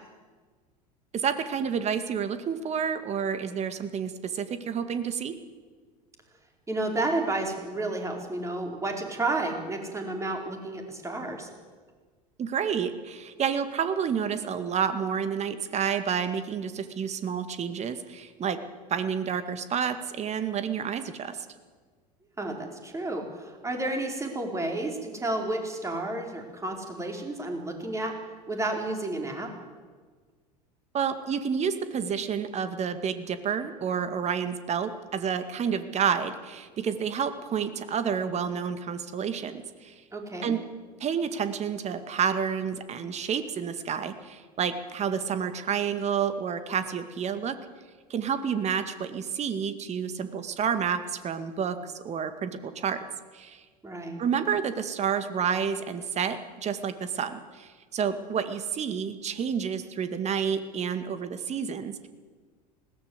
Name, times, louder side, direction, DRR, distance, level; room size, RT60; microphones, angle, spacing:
voice 1, 1.1-5.4 12.4-18.6 18.9-21.5 30.9-40.0 40.4-40.6 41.0-47.6 48.1-53.0 53.3-53.6 54.2-62.1, right 7 dB, 35° right, 11 dB, 2.1 m, -29 dB
voice 2, 6.7-11.5 22.4-28.1 28.5-29.5 40.1-40.5 53.8-54.2, right 2 dB, 15° right, 3 dB, 4.7 m, -31 dB
20.0 x 18.0 x 8.2 m, 1.5 s
hypercardioid pair, 80°, 20 cm